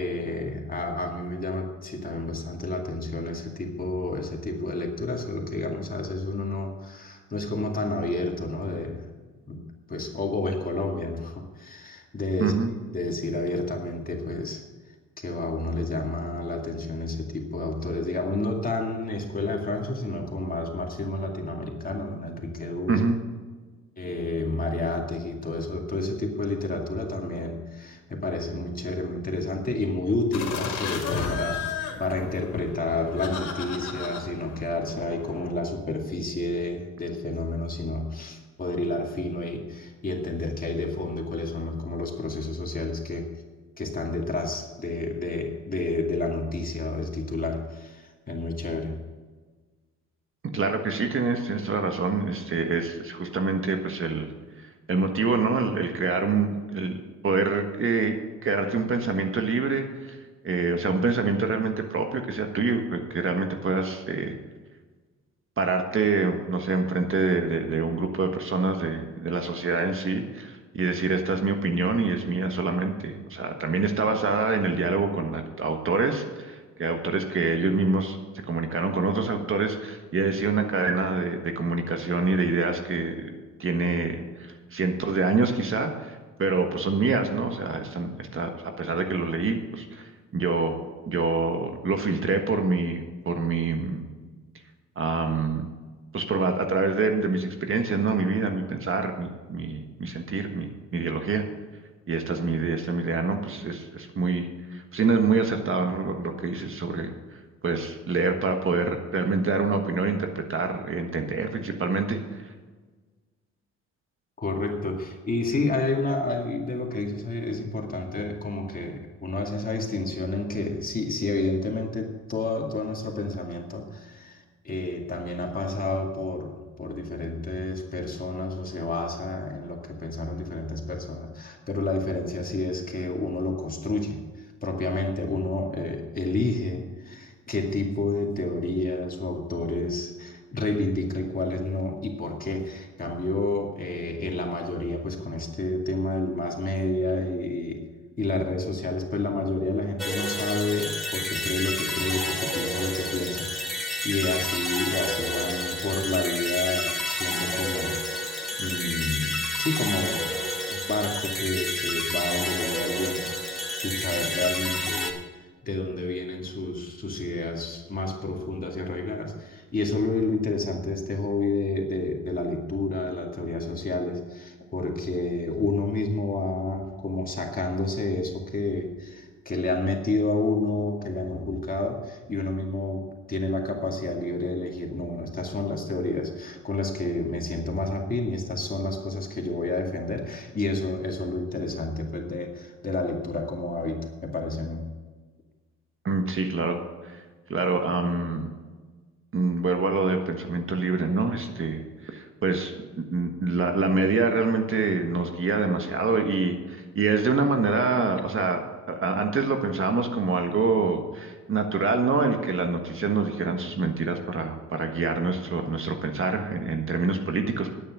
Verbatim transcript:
Eh, a, a mí me llama sí, también bastante la atención ese tipo, ese tipo de lecturas, solo que digamos a veces uno no, no es como tan abierto, ¿no? De, pues, o, o en Colombia, ¿no? De, deci- Ujú. de decir abiertamente, pues, que a uno le llama la atención ese tipo de autores, digamos, no tan escuela de Francia, sino con más marxismo latinoamericano, don Enrique Dussel, Ujú. eh, Mariátegui, todo eso, todo ese tipo de literatura también me parece muy chévere, muy interesante y muy útil, ¿no? Sobre todo para, para interpretar las noticias y no quedarse ahí como en la superficie de- del fenómeno, sino poder hilar fino y, y entender qué hay de fondo y cuáles son los, como los procesos sociales que, que están detrás de, de, de, de la noticia o del titular. Es muy chévere. Claro que sí, tienes, tienes toda la razón. Este es, es justamente pues el, el motivo, ¿no? El, el crear un, el poder eh, crearte un pensamiento libre, eh, o sea, un pensamiento realmente propio, que sea tuyo, que, que realmente puedas eh, pararte, no sé, enfrente de, de- de un grupo de personas de, de la sociedad en sí y decir, esta es mi opinión y es mía solamente. O sea, también está basada en el diálogo con act- autores, que autores que ellos mismos se comunicaron con otros autores y ha sido una cadena de, de comunicación y de ideas que tiene cientos de años quizá, pero pues son mías, ¿no? O sea, están, está, a pesar de que lo leí, pues yo, yo lo filtré por mi, por mi am, pues por, a, a través de, de mis experiencias, ¿no? Mi vida, mi pensar, mi, mi, mi sentir, mi, mi ideología. Y esta es mi idea, esta es mi idea, ¿no? Pues es, es muy, pues sí, no es muy acertado, ¿no? Lo, lo que dices sobre, pues, leer para poder realmente dar una opinión, interpretar, entender principalmente. Correcto. Y sí, hay una, hay de lo que dices, eh, es importante como que uno hace esa distinción en que sí, sí, evidentemente todo, todo nuestro pensamiento eh, también ha pasado por, por diferentes personas o se basa en lo que pensaron diferentes personas, pero la diferencia sí es que uno lo construye propiamente, uno eh, elige qué tipo de teorías o autores reivindica y cuáles no y por qué. Cambio, eh, en la mayoría, pues con este tema del más media y, y las redes sociales, pues la mayoría de la gente no sabe por qué cree lo que cree, por qué piensa lo que piensa. Y así, así van por la vida siendo como, mm, sí, como barco que, que va a donde lo lleva el viento, sin saber realmente de dónde vienen sus, sus ideas más profundas y arraigadas. Y eso es lo, lo interesante de este hobby de, de, de la lectura, de las teorías sociales, porque uno mismo va como sacándose eso que, que le han metido a uno, que le han inculcado, y uno mismo tiene la capacidad libre de elegir, no, estas son las teorías con las que me siento más afín y estas son las cosas que yo voy a defender. Y eso, eso es lo interesante pues, de, de la lectura como hábito, me parece a mí. Mm, sí, claro, claro. Am, mm, vuelvo a lo del pensamiento libre, ¿no? Este, pues mm, la, la media realmente nos guía demasiado y, y es de una manera, o sea, a- antes lo pensábamos como algo natural, ¿no? El que las noticias nos dijeran sus mentiras para, para guiar nuestro, nuestro pensar en en términos políticos.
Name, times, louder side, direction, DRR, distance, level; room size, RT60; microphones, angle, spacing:
voice 1, 0.0-9.0 9.5-9.6 9.9-12.5 12.9-14.6 15.2-23.0 24.0-43.3 43.8-49.0 114.4-147.9 148.2-153.8 154.0-158.0 158.6-160.4 160.7-165.2 165.6-194.9, left 2 dB, 30° left, 2 dB, 2.3 m, -30 dB
voice 2, 12.4-12.7 22.9-23.2 50.5-54.3 54.9-60.2 60.4-64.4 65.6-78.2 78.5-90.8 91.1-94.0 95.0-95.7 96.1-101.4 102.1-112.4 196.0-197.2 197.5-198.5 199.3-208.6 208.9-217.7, right 4 dB, 45° right, 6 dB, 1.4 m, -26 dB
timber-chuckling, 30.3-35.5, left 6 dB, 85° left, 2.3 m, -34 dB
sound 1, 150.0-165.1, left 1 dB, ahead, 2.2 m, -30 dB
9.8 x 9.1 x 6.1 m, 1.4 s
cardioid pair, 90°, 30 cm